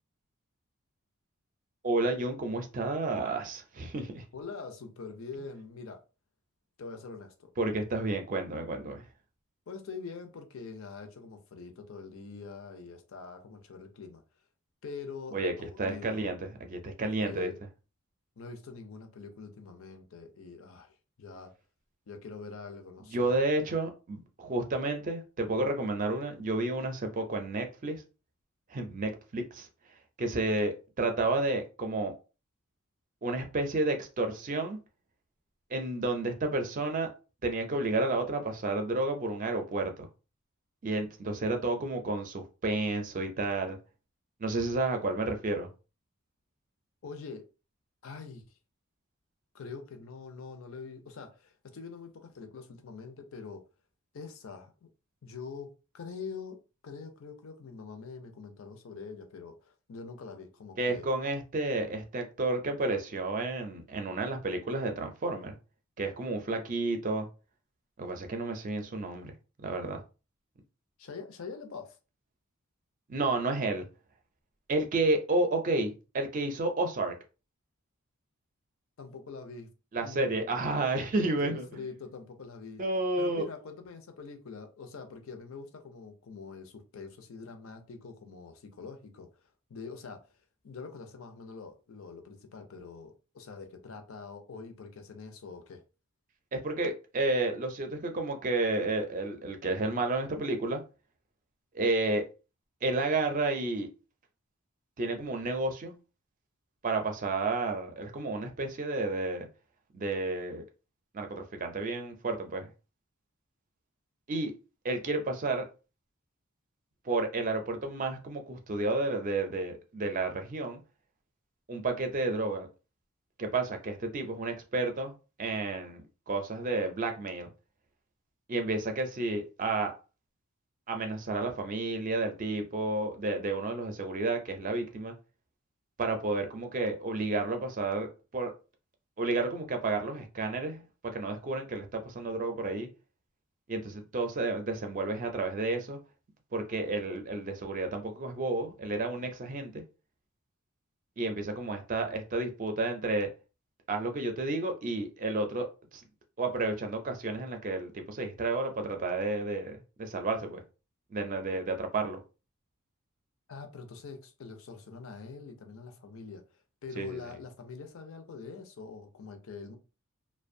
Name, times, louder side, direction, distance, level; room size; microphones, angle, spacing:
voice 1, 1.8-4.2 7.6-9.0 15.3-15.5 15.8-17.5 23.1-28.0 28.7-29.7 30.2-32.1 33.2-34.8 35.7-37.1 37.4-40.1 40.8-43.8 44.4-45.7 60.8-65.6 66.0-67.3 68.0-69.3 69.6-70.0 73.1-73.8 74.7-77.2 79.9-81.7 82.8-83.4 96.5-100.8 101.7-102.2 102.8-103.9 105.0-105.9 106.8-109.5 109.9-110.6 111.1-112.7 114.3-114.5 114.8-115.6 117.0-120.8 121.7-122.7 123.4-127.5 128.5-129.9 130.9-135.1 136.0-138.1 138.3-138.5 139.2-140.8 141.1-142.9 143.7-146.0 146.5-149.8 151.2-153.3 153.9-156.0 156.4-160.6 161.1-162.2 167.0-167.2, right 2 dB, 35° right, 0.4 m, -31 dB
voice 2, 4.3-6.0 6.8-7.5 9.7-14.2 14.8-16.3 17.0-17.6 18.4-21.5 22.1-23.3 47.0-47.5 48.0-48.4 49.5-53.6 54.1-54.9 55.2-55.7 55.9-56.6 56.8-61.1 71.0-72.0 79.0-79.7 80.0-80.5 81.3-82.8 83.2-89.3 89.7-90.2 90.6-95.8 163.5-166.4 166.8-169.8, left 4 dB, 65° left, 0.5 m, -44 dB
2.5 x 2.1 x 2.6 m
head